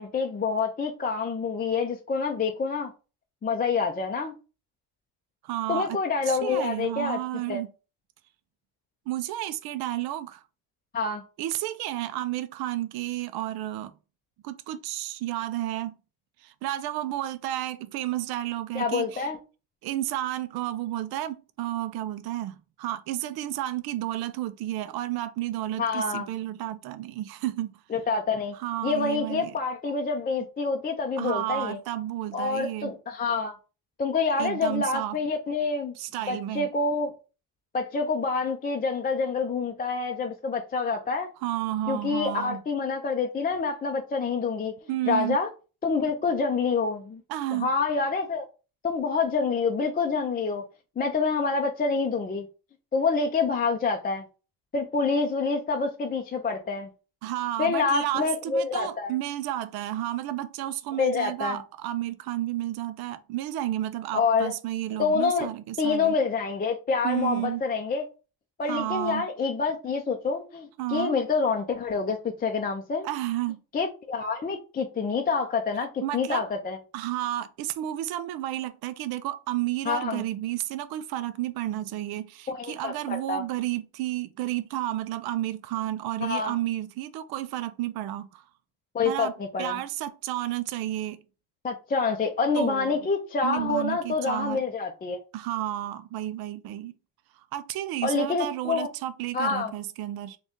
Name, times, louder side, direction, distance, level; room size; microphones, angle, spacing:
voice 1, 0.0-2.9 3.4-4.3 5.7-7.2 7.5-7.6 10.9-11.2 18.7-19.4 25.8-26.3 27.9-28.5 28.8-31.8 32.3-33.5 34.0-35.9 36.3-37.1 37.7-41.3 41.9-44.7 45.1-45.5 45.8-47.2 47.5-48.5 48.8-50.6 51.0-52.5 52.9-54.2 54.7-56.9 57.6-59.1 61.0-61.6 64.1-64.6 64.9-65.5 65.8-68.0 68.6-73.1 73.7-76.8 79.9-80.2 82.5-83.4 86.2-86.5 88.9-89.8 91.6-95.2 98.0-98.9 99.3-99.7, left 4 dB, 20° left, 0.5 m, -27 dB
voice 2, 5.4-6.0 6.2-7.7 9.1-10.4 11.4-13.9 14.4-15.9 16.4-19.3 19.8-27.8 28.5-29.5 31.2-32.9 34.4-35.2 36.0-36.7 41.4-42.6 44.9-45.4 47.3-47.7 57.2-66.2 67.0-67.6 68.6-69.3 70.8-71.1 73.0-73.6 76.0-76.5 76.9-88.4 89.0-89.3 89.6-91.2 92.5-93.1 93.4-94.6 95.3-96.9 97.5-100.4, right 14 dB, 60° right, 0.5 m, -31 dB
3.9 x 2.4 x 3.5 m
cardioid pair, 105°, 42 cm